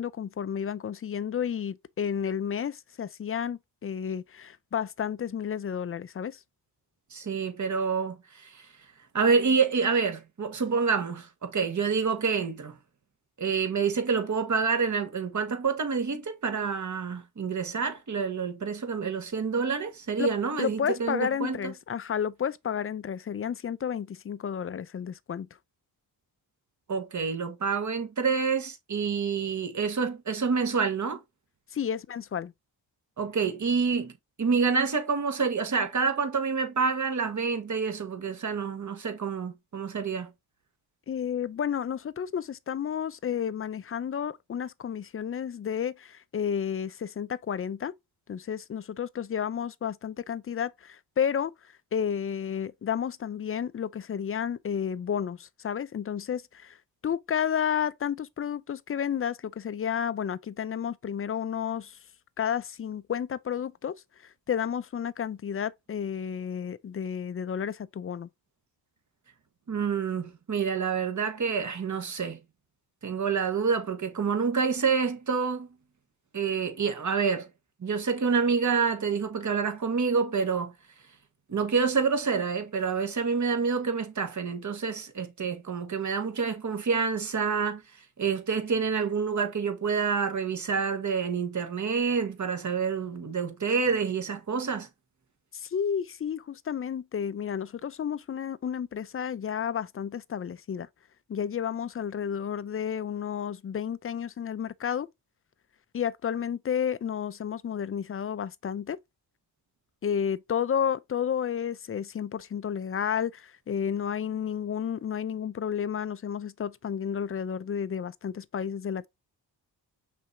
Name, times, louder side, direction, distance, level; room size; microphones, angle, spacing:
voice 1, 0.0-6.4 20.2-20.3 20.6-25.5 31.7-32.5 41.1-47.9 48.3-51.5 51.9-56.8 57.0-62.0 62.4-63.9 64.2-68.3 95.5-100.9 101.3-105.1 105.9-109.0 110.0-119.1, left 8 dB, 30° left, 0.4 m, -31 dB
voice 2, 7.1-8.7 9.1-12.8 13.4-21.7 26.9-31.2 33.2-34.1 34.4-40.3 69.7-72.4 73.0-75.7 76.3-77.5 77.8-80.7 81.5-87.8 88.2-94.9, right 5 dB, 40° right, 1.3 m, -28 dB
5.7 x 3.4 x 2.7 m
supercardioid pair, 45°, 45 cm